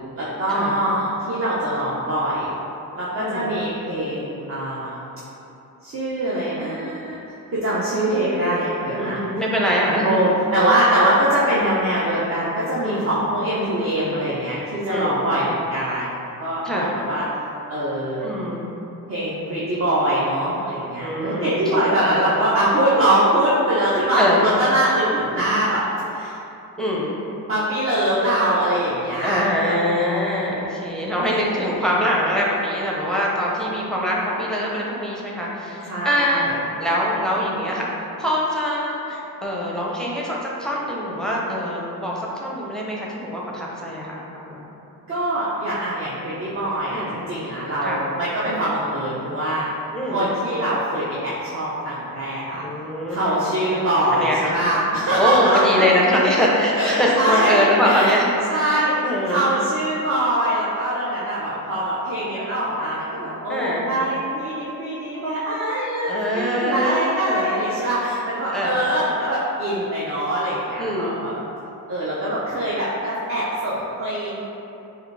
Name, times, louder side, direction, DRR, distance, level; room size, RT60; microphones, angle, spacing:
voice 1, 0.2-2.5 2.9-5.1 5.8-7.2 7.5-9.2 10.0-17.2 17.7-18.3 19.1-25.8 26.1-26.4 27.5-29.7 31.5-31.8 35.9-36.5 45.1-49.7 50.1-52.6 53.1-55.8 56.7-58.2 58.5-71.4 71.9-74.4, right 1 dB, 35° right, -8 dB, 0.8 m, -23 dB
voice 2, 3.2-3.6 8.9-10.3 12.8-13.1 14.9-15.3 16.6-16.9 18.2-18.6 21.0-21.8 24.1-24.4 26.8-27.2 29.2-36.5 36.8-37.8 38.2-44.7 46.9-47.2 47.8-48.0 49.9-50.3 52.5-53.8 54.1-54.6 55.2-59.5 63.5-63.9 66.0-67.5 68.5-68.8 70.8-71.2, equal, ahead, -5 dB, 0.6 m, -23 dB
4.9 x 2.6 x 3.2 m, 2.9 s
cardioid pair, 95°, 37 cm